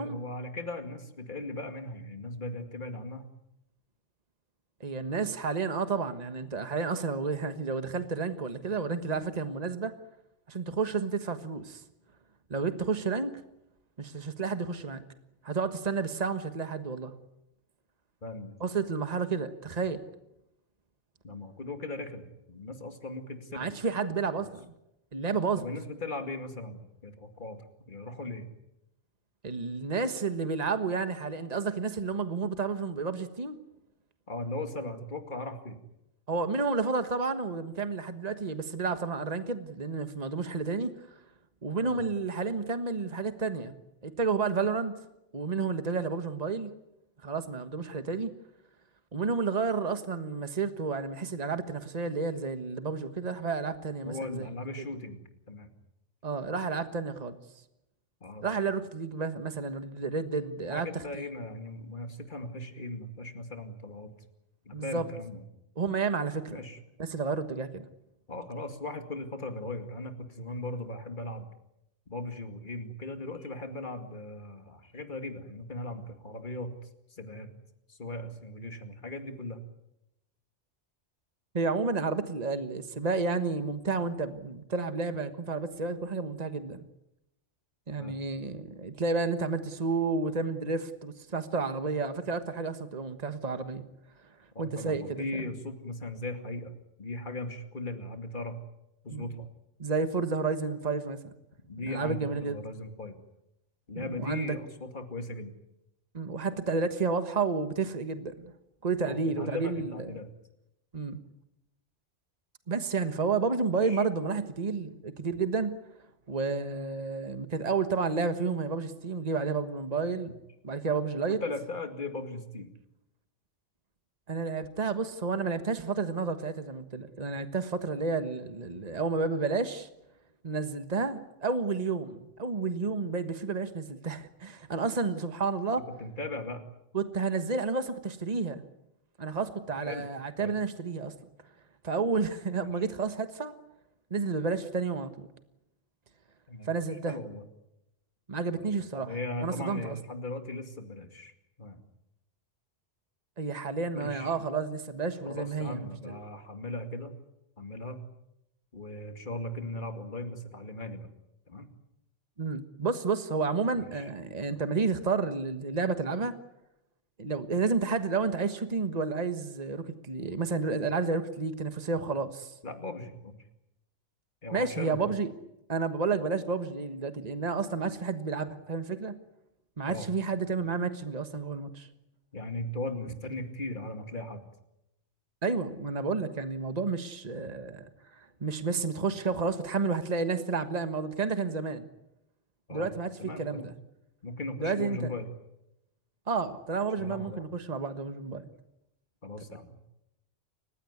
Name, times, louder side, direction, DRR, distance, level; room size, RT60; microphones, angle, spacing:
voice 1, 0.0-3.3 18.2-18.6 21.2-23.7 24.4-24.5 25.6-28.5 34.3-35.8 41.8-42.0 54.0-55.2 55.5-55.7 58.2-58.6 60.7-64.1 64.7-65.4 66.5-66.8 68.3-71.5 72.1-76.7 77.1-77.6 77.9-79.6 88.0-88.2 94.5-96.7 97.0-98.6 99.0-99.5 101.7-103.2 103.9-105.5 109.1-110.3 113.8-114.1 121.3-122.7 136.0-136.7 139.8-140.0 140.4-140.5 142.6-142.7 146.5-146.7 147.1-147.4 148.5-148.7 149.0-151.3 151.6-151.8 153.9-154.3 155.3-157.2 157.6-158.0 158.7-161.1 161.5-161.7 163.8-164.1 172.6-173.4 174.4-175.1 179.9-180.1 182.3-184.5 192.7-192.9 193.2-193.7 194.2-195.3 197.0-197.5 199.2-199.9, left 2 dB, 45° left, 6 dB, 2.5 m, -38 dB
voice 2, 4.8-9.9 10.5-11.8 12.5-13.4 14.0-15.0 15.4-17.1 18.6-20.0 23.5-24.6 25.1-25.7 29.4-33.6 36.3-40.9 41.6-43.8 44.0-44.9 45.3-46.7 47.2-48.3 49.1-54.5 56.2-57.4 58.4-61.3 64.7-65.1 65.8-66.6 67.0-67.9 81.5-86.9 87.9-93.8 94.6-95.5 99.1-99.2 99.8-101.3 101.9-102.6 104.0-104.6 106.1-108.5 108.8-110.1 110.9-111.2 112.7-115.7 116.3-120.3 120.6-121.4 124.3-129.9 130.4-135.9 136.9-138.6 139.2-141.1 141.8-143.5 144.1-145.3 146.6-147.2 148.3-149.1 149.4-150.0 153.4-156.2 162.4-166.4 167.2-172.5 174.5-175.3 175.7-179.1 179.8-181.9 185.4-191.8 192.7-193.7 194.6-195.1 196.3-198.4, right 4 dB, 35° right, 9 dB, 1.5 m, -31 dB
29.5 x 16.0 x 9.6 m, 0.87 s
omnidirectional pair, 1.2 m